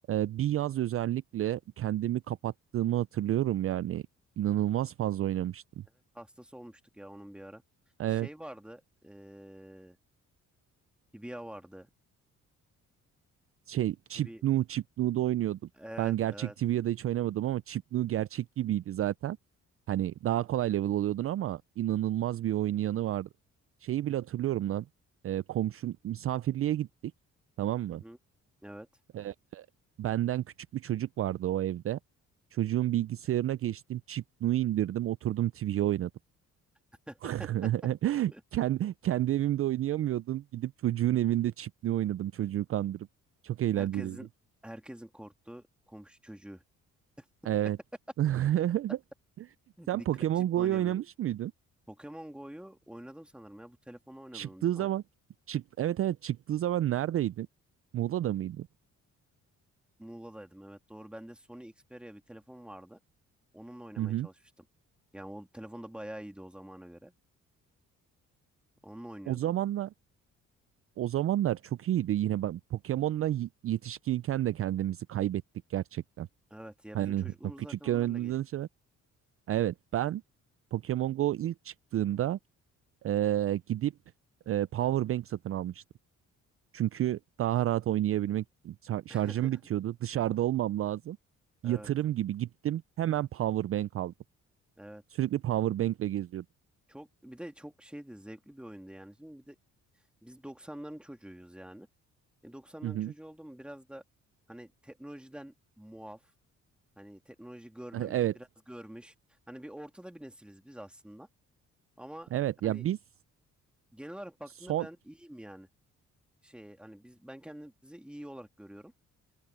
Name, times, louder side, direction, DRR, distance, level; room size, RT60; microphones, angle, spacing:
voice 1, 0.1-4.0 4.4-5.6 8.0-8.3 13.7-15.6 16.0-19.4 19.9-23.3 23.8-24.9 25.2-27.1 27.6-28.0 29.1-29.7 30.0-30.4 30.7-32.0 32.5-36.1 37.2-43.1 43.4-44.2 47.5-47.8 48.2-49.0 49.9-51.5 54.3-55.0 55.5-57.5 57.9-58.7 64.0-64.3 69.3-69.9 71.0-75.4 75.7-76.3 76.9-77.2 77.6-78.7 79.5-80.2 80.7-82.4 83.0-83.9 84.5-85.8 86.7-91.2 91.6-94.1 95.1-96.4 102.8-103.1 107.9-108.3 112.3-113.0 114.7-114.9, right 13 dB, 50° right, 0.4 m, -30 dB
voice 2, 6.1-7.6 8.1-10.0 11.1-11.9 14.2-14.4 15.7-16.5 28.0-28.2 28.6-28.9 37.1-37.7 38.3-38.4 43.8-44.3 44.6-46.6 47.2-47.3 49.8-50.9 51.9-54.9 60.0-63.0 63.5-64.4 65.1-67.1 68.8-69.5 76.5-78.3 89.1-89.6 91.6-91.9 94.8-95.0 96.9-99.6 100.2-101.9 102.4-104.0 104.5-106.3 107.0-109.1 109.5-111.3 112.0-112.3 112.6-112.9 113.9-115.7 116.4-118.9, right 1 dB, 5° right, 2.7 m, -46 dB
open air
cardioid pair, 90°, 30 cm